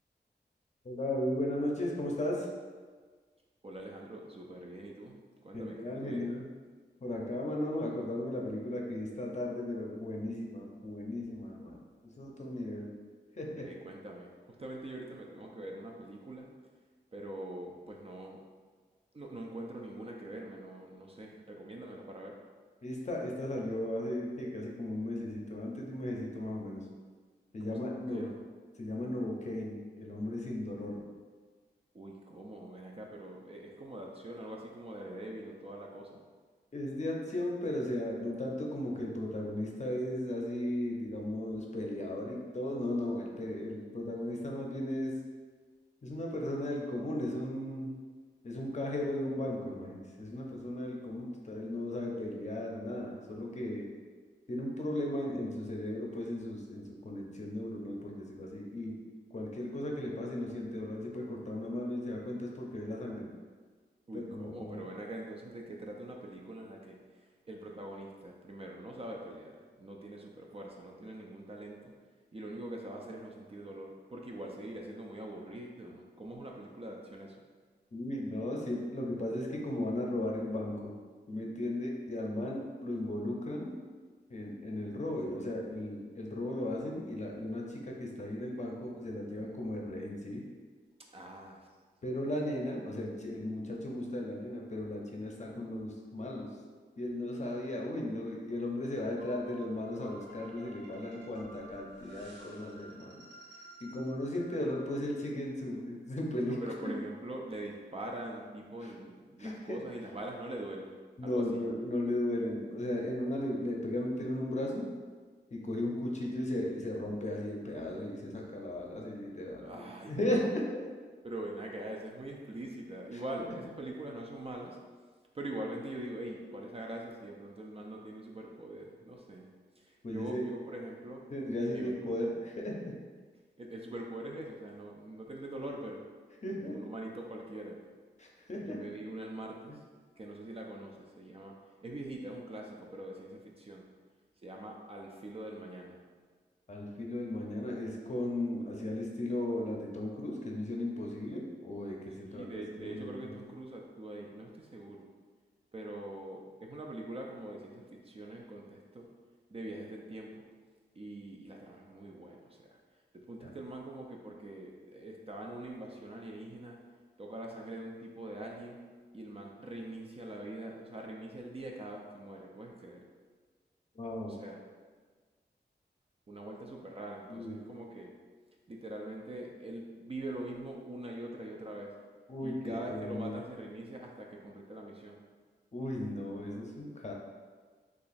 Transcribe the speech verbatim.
Hola, muy buenas noches, ¿cómo estás? Hola Alejandro, súper bien. ¿Y tú? Cuéntame, ¿qué, Genial, qué? genial. Por acá, mano, acordándome de la película que vi esta tarde, pero buenísima, buenísima, mano. Eso es otro nivel. Eh, cuéntame. Justamente yo ahorita me tengo que ver una película, pero pues no, no, no encuentro ninguna que verme, no, no sé, recomiéndamela para ver. Esta, esta salió hace que casi como un mesecito, antes de un mesecito más o menos. Se ¿Cómo se llama, llama? ¿Qué? no, se llama Novocaine, el hombre sin dolor. Uy, ¿cómo? Ven acá, pero eh, es como de acción, algo así como de Daredevil o toda la cosa. Es de acción, pero o sea, no tanto como que el protagonista es así, digamos, peleador y todo, no, no, el, pe- el protagonista más bien es, es una persona del común, es un, es un cajero de un banco, imagínese, es una persona del común, total, él no sabe pelear, nada, solo que tiene un problema en, en su cerebro, pues en, sus, en su conexión neuronal, por decirlo así, y cualquier cosa que le pase no siente dolor, se puede cortar una mano y se da cuenta es porque ve la sangre, Uy, pero no ¿cómo? Pero como... ven acá, entonces, ¿de qué trata una película en la que el protagonista, primero, no sabe pelear, no tiene super fuerza, no tiene ningún talento, y lo único que sabe hacer es no sentir dolor? Porque igual seguiría siendo muy aburrido, ¿no? ¿Cómo es una película de acción eso? Uy, no, sí, lo que pasa es que como van a robar el banco, ¿sí ¿me entiende? Y al man lo involucran en, en el robo, o sea, el, el robo lo hacen y la, una chica que está ahí en el banco se la lleva como de rehén, ¿sí? Ah, Pero la nena, o sea, el, ch- el muchacho gusta de la nena, pero la china está con los malos. Y él no sabía, uy, no, y el hombre se va detrás de los malos a buscarlos y le pasan cuanta cantidad de cosas, hermano. Y como no siente dolor, pues él sigue en su, en su no, pero por película. ejemplo, le disparan, tipo, en las cosas y las balas no le duelen, algo No, así. no, no le duelen. O sea, en una le, le pega un tiro en un brazo y coge un cuchillo y se, se rompe así el pedazo y se saca la bala así literalmente. Ay, no. Pero ven acá, esa es muy explícita. Igual, esas películas no son malas, pero igualmente yo digo, hey, ¿cuál es la gracia si de pronto el man no tiene superpoderes? No sé. Pues Yo, ese yo por ejemplo, tendría mi, superpoder. el, el superpoder es ese, o sea, no, no tener dolor, pero un humanito cualquiera. Yo me vi una el martes, que no sé si la conoces, se llama, es viejita, es un clásico, pero de ciencia ficción. Se llama Al filo del mañana. Al filo del mañana es con, así al estilo las de Tom Cruise, que es Misión Imposible, o de qué se Sí, trata, de, es que de no hecho creo que Tom me... Cruise actúa ahí, no estoy seguro. Pero es una película como de ciencia ficción en el contexto de viajes del tiempo. Y, y la trama es muy buena, o sea, el punto es que el man como que porque estaba en una invasión alienígena, toca la sangre de un tipo de alien y el man reinicia la vida, o sea, reinicia el día cada vez que muere, ¿puedes creer? O Wow. sea, una vuelta súper rara, entonces es Uy, como que literalmente él vive lo mismo una y otra y otra vez. Y uy, qué cada vez que lo matan tema. se reinicia hasta que complete la misión. Uy, no, eso es un cat.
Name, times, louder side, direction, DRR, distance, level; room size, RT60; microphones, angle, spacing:
voice 1, 0.8-2.5 5.5-6.5 7.0-12.9 13.3-13.7 22.8-26.9 27.5-28.3 28.8-31.0 36.7-45.1 46.0-47.9 48.4-53.9 54.5-58.9 59.3-63.3 64.1-64.9 77.9-80.9 81.3-83.7 84.3-90.4 92.0-96.5 97.0-103.2 103.8-106.9 109.4-109.8 111.2-114.8 115.5-120.8 123.1-123.2 130.0-130.4 131.3-132.9 136.4-136.7 138.2-138.8 139.7-139.8 146.7-152.5 152.8-153.3 163.4-163.5 173.9-174.4 177.3-177.6 182.3-183.4 185.7-187.1, left 1 dB, 40° left, -1 dB, 0.6 m, -36 dB
voice 2, 3.6-6.3 13.5-16.5 17.1-18.4 19.1-22.4 27.6-27.8 28.1-28.3 31.9-36.2 64.1-71.9 72.3-77.4 91.1-91.7 106.6-111.0 111.2-111.6 119.6-120.5 121.2-124.8 125.3-129.5 129.8-131.3 131.7-132.3 133.6-136.0 136.7-137.8 138.7-139.8 140.2-141.6 141.8-143.9 144.4-146.0 152.3-155.1 155.7-159.1 159.5-160.5 160.9-162.7 163.1-166.8 167.2-168.8 169.1-173.0 174.3-174.6 176.3-178.2 178.7-181.9 182.4-185.2, right 1 dB, 30° right, -1 dB, 0.4 m, -43 dB
sound 1, 99.2-105.3, right 2 dB, 85° right, 0.8 m, -53 dB
2.9 x 2.4 x 4.0 m, 1.5 s
wide cardioid pair, 80°, 18 cm